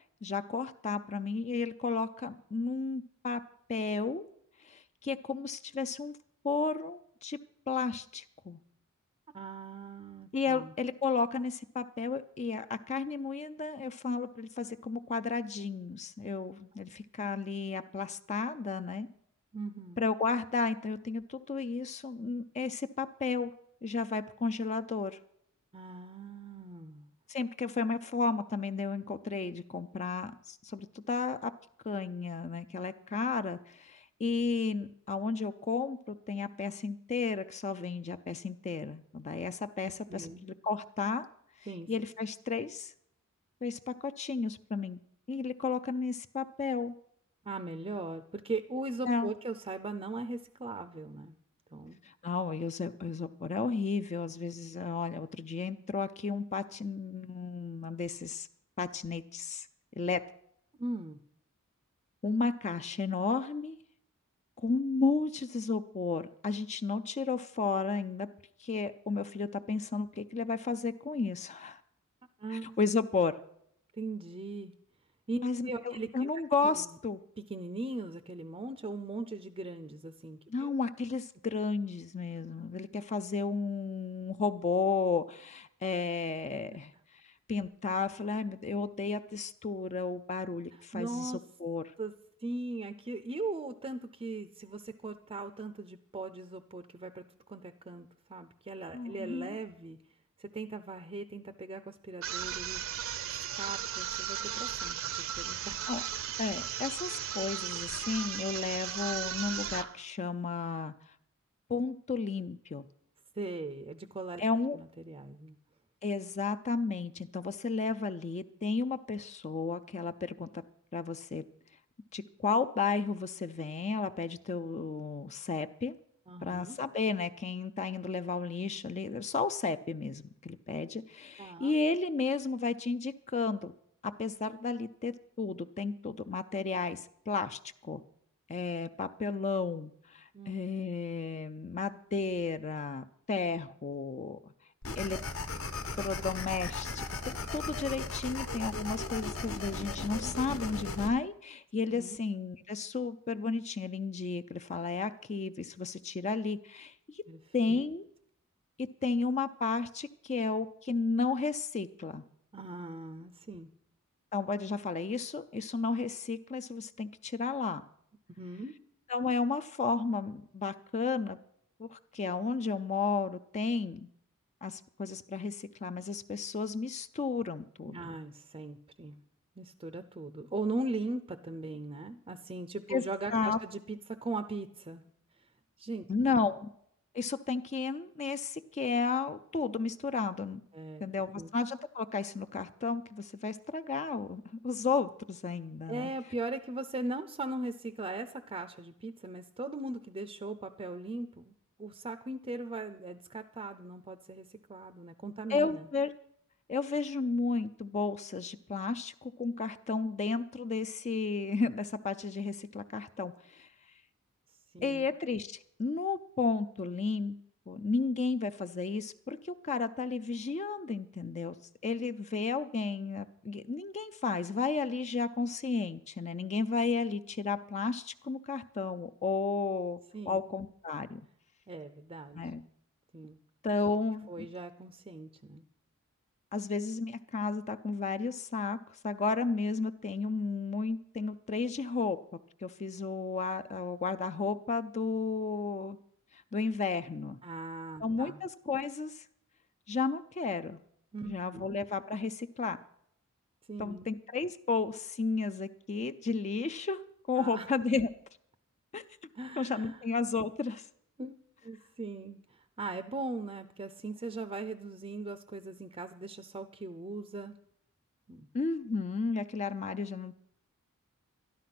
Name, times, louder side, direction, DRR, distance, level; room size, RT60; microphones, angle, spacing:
voice 1, 0.2-3.4 3.7-4.2 4.6-6.1 6.4-7.4 7.7-8.6 10.3-19.1 20.0-23.5 23.8-25.2 27.3-31.5 31.8-41.3 41.9-42.9 43.6-45.0 45.3-46.9 49.1-49.3 52.1-58.5 58.8-59.7 60.0-60.2 62.2-63.8 64.6-68.3 68.6-71.8 72.5-73.3 75.4-77.2 80.5-86.9 87.5-91.3 91.6-91.8 98.9-99.6 105.9-106.0 106.4-110.9 111.7-112.9 114.4-114.8 116.0-120.6 120.9-121.4 122.1-125.9 126.4-133.7 134.0-138.0 138.5-144.4 145.0-145.2 146.0-157.2 157.5-158.1 158.8-162.2 164.3-167.8 169.1-171.4 171.8-174.1 174.6-178.0 182.9-183.0 183.3-183.6 186.1-186.7 187.1-190.6 191.0-196.1 205.5-206.1 206.7-213.7 214.8-217.4 217.7-221.6 221.8-230.0 230.3-231.2 232.3-232.6 233.6-234.5 236.5-238.8 239.0-242.2 242.6-246.0 246.5-247.4 248.0-249.2 249.9-250.8 251.2-252.8 253.8-257.0 257.3-258.1 258.9-259.0 259.6-260.9 268.5-270.4, left 4 dB, 30° left, 11 dB, 0.4 m, -33 dB
voice 2, 9.3-10.7 19.5-20.0 25.7-27.1 40.1-40.4 41.7-41.9 47.5-51.4 51.7-52.0 60.8-61.2 72.4-72.8 74.0-74.7 75.3-76.3 76.7-77.0 77.4-80.7 86.7-86.8 90.9-91.4 92.0-92.1 92.4-97.2 97.5-100.0 100.4-102.8 103.4-105.8 113.3-114.4 114.7-115.6 126.3-126.8 131.4-131.7 140.3-140.5 151.9-152.2 157.3-157.4 157.7-157.8 162.5-163.7 168.3-168.7 177.8-179.2 179.6-185.0 185.8-186.1 190.7-191.0 191.4-191.5 195.9-201.5 201.8-205.9 214.7-215.1 230.1-230.5 231.7-232.7 233.1-233.4 234.3-235.6 247.4-248.4 251.1-251.6 253.7-254.1 257.4-257.7 259.3-260.0 261.2-261.4 261.6-267.6 268.3-268.5, right 2 dB, 25° right, 11 dB, 0.5 m, -39 dB
sound 1, 102.2-110.0, right 9 dB, 65° right, 0.7 m, -36 dB
sound 2, 144.8-151.1, left 3 dB, 70° left, 1.3 m, -37 dB
12.5 x 11.5 x 5.9 m, 0.70 s
head